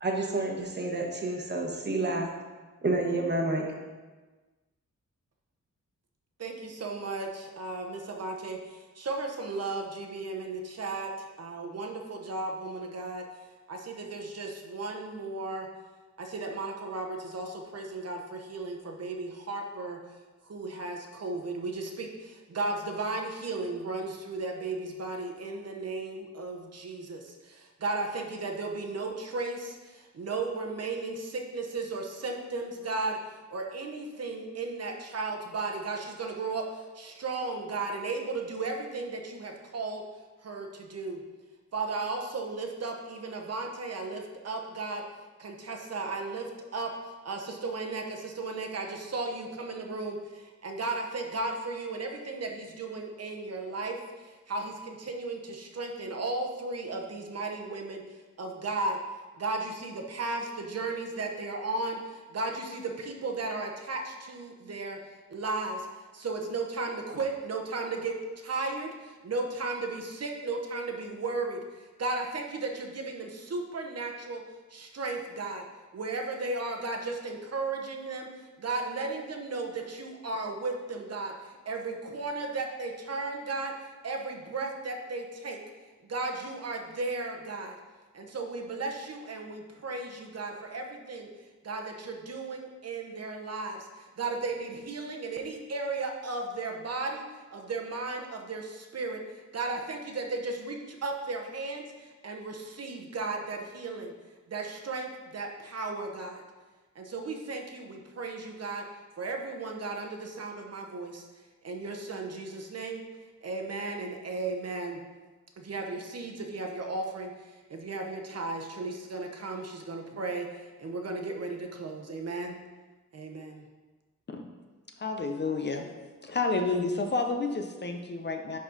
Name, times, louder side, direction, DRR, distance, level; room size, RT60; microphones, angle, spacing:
voice 1, 0.0-2.3 2.8-3.6, right 2 dB, 35° right, 1 dB, 1.1 m, -29 dB
voice 2, 6.4-13.2 13.7-15.7 16.2-20.0 20.5-40.0 40.4-41.2 41.7-45.0 45.4-59.0 59.4-65.0 65.3-65.9 66.1-74.4 74.7-75.6 75.9-85.6 86.0-87.8 88.1-91.3 91.6-97.2 97.5-104.1 104.5-106.4 106.9-108.8 109.2-111.2 111.6-113.0 113.4-115.0 115.6-122.6 123.1-123.6, right 3 dB, 55° right, 2 dB, 0.9 m, -35 dB
voice 3, 125.0-125.9 126.2-128.6, left 3 dB, 35° left, 4 dB, 0.6 m, -30 dB
10.5 x 4.1 x 3.9 m, 1.3 s
wide cardioid pair, 160°, 30 cm